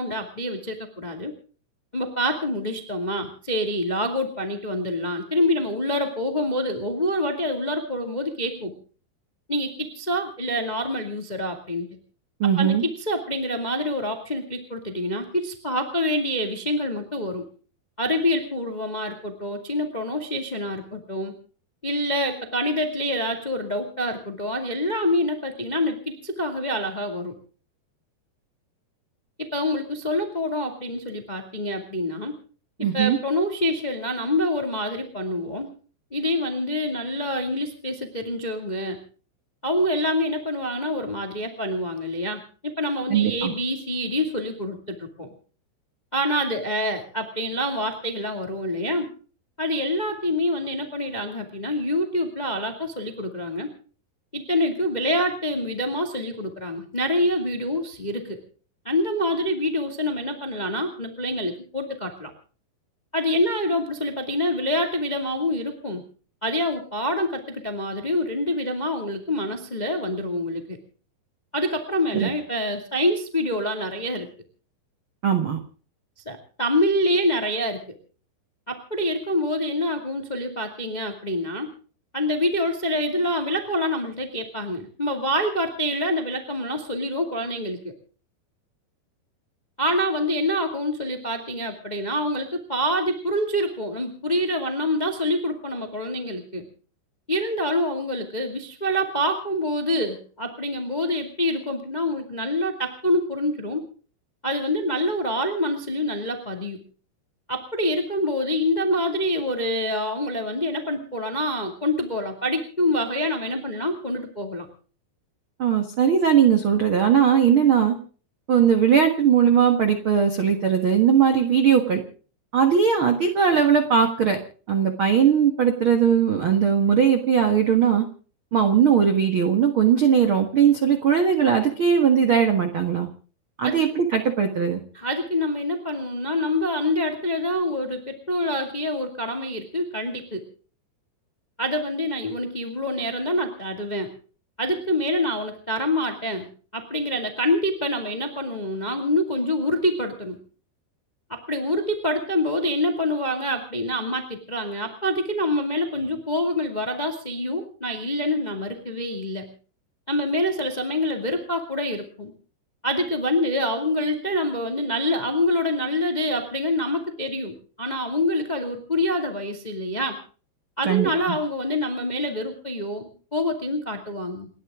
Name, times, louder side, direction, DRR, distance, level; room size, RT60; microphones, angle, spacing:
voice 1, 0.0-1.3 1.9-8.7 9.5-11.9 12.6-12.7 13.0-17.4 18.0-21.3 21.8-27.3 29.4-32.3 32.9-35.7 36.1-39.0 39.6-45.3 46.1-49.1 49.6-53.7 54.3-58.4 58.8-62.3 63.1-66.0 66.4-70.8 71.5-74.3 76.2-77.8 78.7-81.7 82.1-87.9 89.8-96.6 97.3-103.8 104.4-106.8 107.5-114.7 133.6-133.8 134.9-140.4 141.6-144.1 144.6-146.5 146.7-150.4 151.3-159.4 160.1-162.3 162.8-170.2 170.8-174.5, left 1 dB, 20° left, 4 dB, 1.1 m, -26 dB
voice 2, 12.4-12.8 32.8-33.2 43.1-43.5 72.1-72.3 75.2-75.6 115.6-117.9 118.5-122.0 122.5-124.4 124.7-128.1 128.5-133.1 133.6-134.8 170.8-171.4, right 7 dB, 80° right, 6 dB, 1.1 m, -19 dB
29.5 x 12.0 x 3.7 m, 0.40 s
omnidirectional pair, 5.0 m